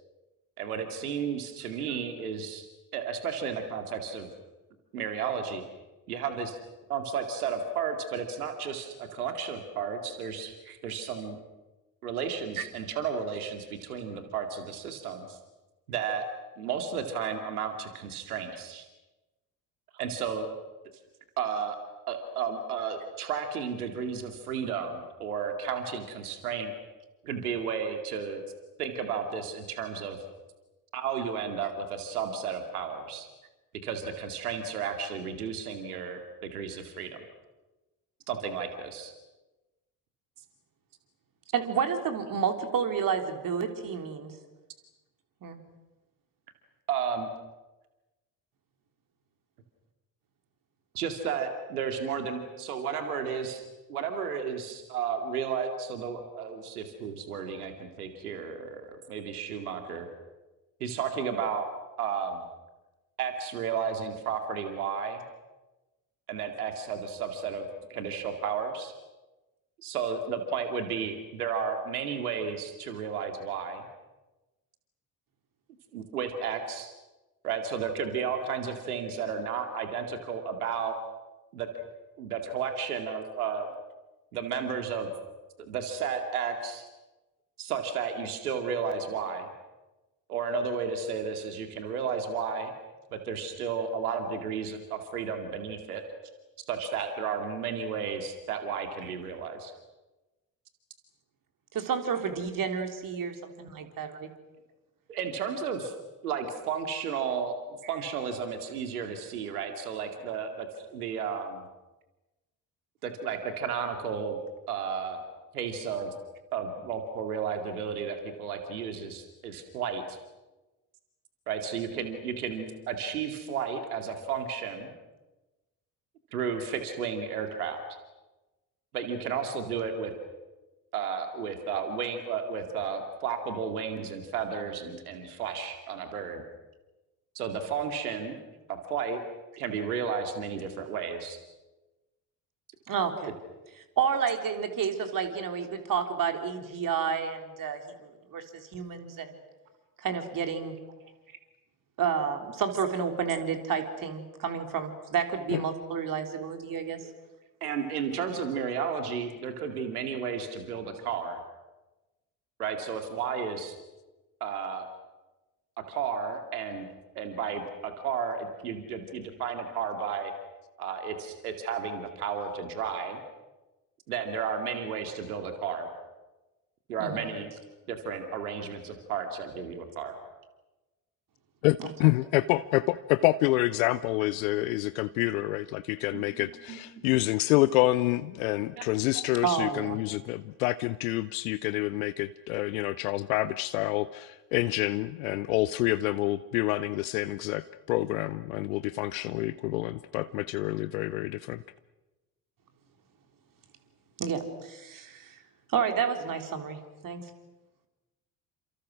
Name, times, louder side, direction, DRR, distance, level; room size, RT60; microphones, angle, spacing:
voice 1, 0.6-2.7 2.9-4.3 4.9-5.6 6.1-6.6 6.9-11.4 12.0-15.4 15.9-16.3 16.6-18.8 19.9-20.5 21.4-21.8 22.1-26.7 27.2-28.4 28.8-30.2 30.9-33.3 33.8-37.2 38.3-39.1 46.9-47.3 50.9-53.6 53.9-60.1 60.8-61.7 62.0-62.4 63.2-65.2 66.3-68.9 69.8-73.8 75.9-76.9 77.4-81.0 81.5-81.7 82.2-83.7 84.3-85.1 85.6-86.9 87.6-89.5 90.3-92.7 93.1-96.0 96.7-99.7 103.6-103.7 105.1-105.9 106.2-107.6 107.9-110.7 110.9-111.6 113.0-114.4 114.7-115.2 115.5-116.1 116.5-120.2 121.5-124.9 126.3-127.8 128.9-130.1 130.9-136.4 137.4-138.4 138.7-139.2 139.6-141.4 145.2-145.3 157.6-161.4 162.6-163.8 164.4-164.9 165.9-166.9 167.2-170.3 170.8-173.2 174.1-175.9 176.9-177.5 177.9-180.1 186.1-187.1 188.8-189.2, right 6 dB, 75° right, 6 dB, 2.4 m, -33 dB
voice 2, 41.5-44.3 45.4-45.6 101.7-104.3 142.9-143.3 144.0-149.4 150.0-150.8 152.0-157.1 177.0-177.2 181.8-181.9 189.4-190.0 204.2-205.4 205.7-207.2, right 7 dB, 45° right, 5 dB, 3.7 m, -30 dB
voice 3, 181.6-201.6, left 18 dB, 65° left, 14 dB, 0.8 m, -27 dB
30.0 x 26.5 x 6.3 m, 1.1 s
figure-of-eight pair, 50°, 45 cm